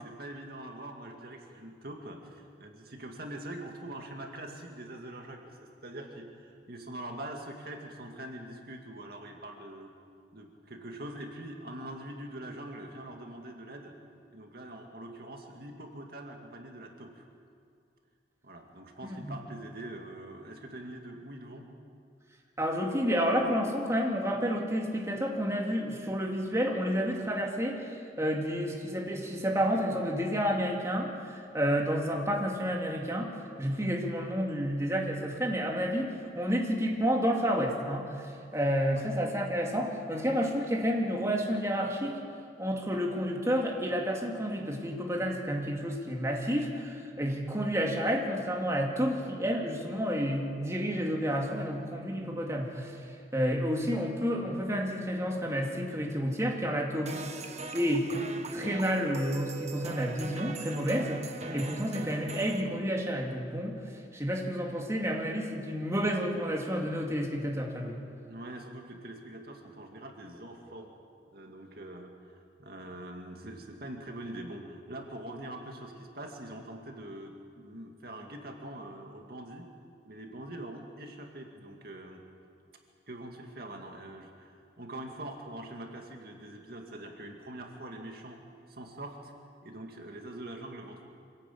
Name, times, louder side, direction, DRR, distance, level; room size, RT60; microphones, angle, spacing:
voice 1, 0.0-9.9 10.3-13.9 14.3-17.3 18.4-21.7 38.9-39.1 68.3-70.9 71.3-79.7 80.0-82.2 83.1-88.4 88.7-89.3 89.6-91.1, right 1 dB, 55° right, 2 dB, 2.3 m, -44 dB
voice 2, 19.0-19.4 22.6-42.2 42.6-53.0 53.3-57.2 57.7-58.1 58.5-61.2 61.5-68.0, equal, 15° right, -1 dB, 2.7 m, -30 dB
sound 1, 57.1-62.6, right 3 dB, 40° right, 1.6 m, -41 dB
25.5 x 17.0 x 8.7 m, 2.3 s
head